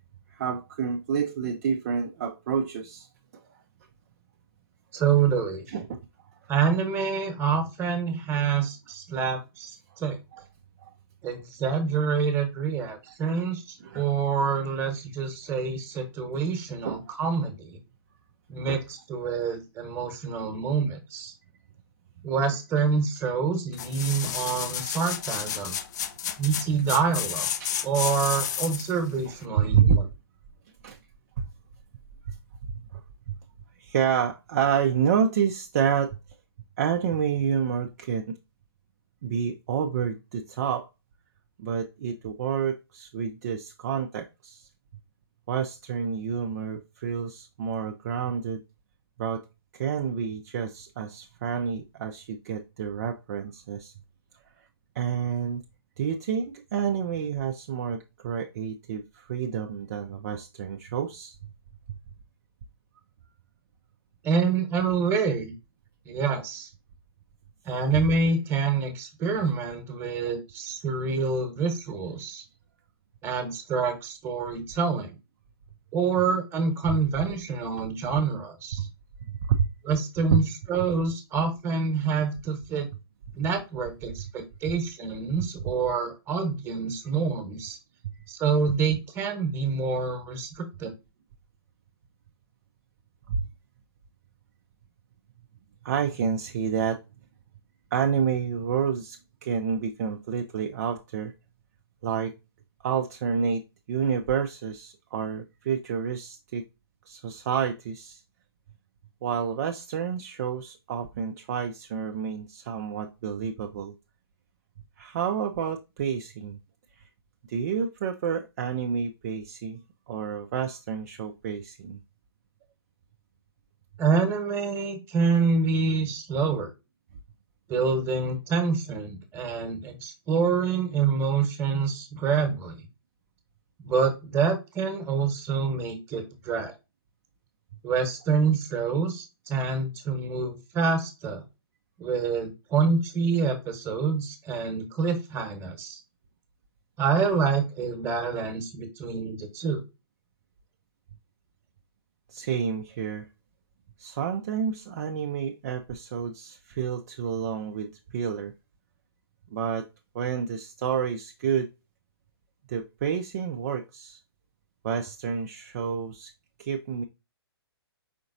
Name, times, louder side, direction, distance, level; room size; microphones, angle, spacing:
voice 1, 0.3-3.1 3.3-3.4 5.7-6.0 10.3-10.4 10.8-10.9 13.2-13.3 13.8-14.1 16.8-17.0 18.7-18.8 27.6-27.8 29.6-30.1 30.8-31.0 31.4-31.5 32.3-32.4 32.7-33.0 33.3-33.4 33.8-36.2 36.8-38.3 39.2-40.9 41.6-44.7 45.5-48.6 49.2-49.4 49.7-53.9 55.0-55.6 56.0-61.4 61.9-62.0 76.9-77.0 77.8-77.9 78.7-78.9 79.3-79.7 80.3-80.4 84.2-84.3 88.0-88.1 93.3-93.5 95.8-97.0 97.9-101.3 102.0-102.3 102.8-103.6 103.9-106.6 107.1-108.2 109.2-114.0 115.0-116.6 117.5-119.8 120.1-122.0 152.3-153.3 154.0-158.5 159.5-159.9 160.1-161.7 162.7-164.2 164.8-166.3 166.6-167.0, right 7 dB, 40° right, 0.4 m, -29 dB
voice 2, 4.9-5.7 6.5-10.2 11.2-17.8 18.5-21.3 22.2-25.8 26.4-27.5 27.8-29.9 64.2-65.5 66.0-66.7 67.6-72.4 73.2-75.1 75.9-78.9 79.9-82.9 83.3-87.8 88.3-90.9 124.0-126.7 127.7-132.8 133.8-136.7 137.8-141.4 142.0-146.0 147.0-149.8, right 5 dB, 15° right, 1.1 m, -27 dB
sound 1, 23.7-29.0 29.4-29.5, left 9 dB, 45° left, 0.4 m, -31 dB
5.1 x 3.8 x 2.6 m
figure-of-eight pair, 130°, 13 cm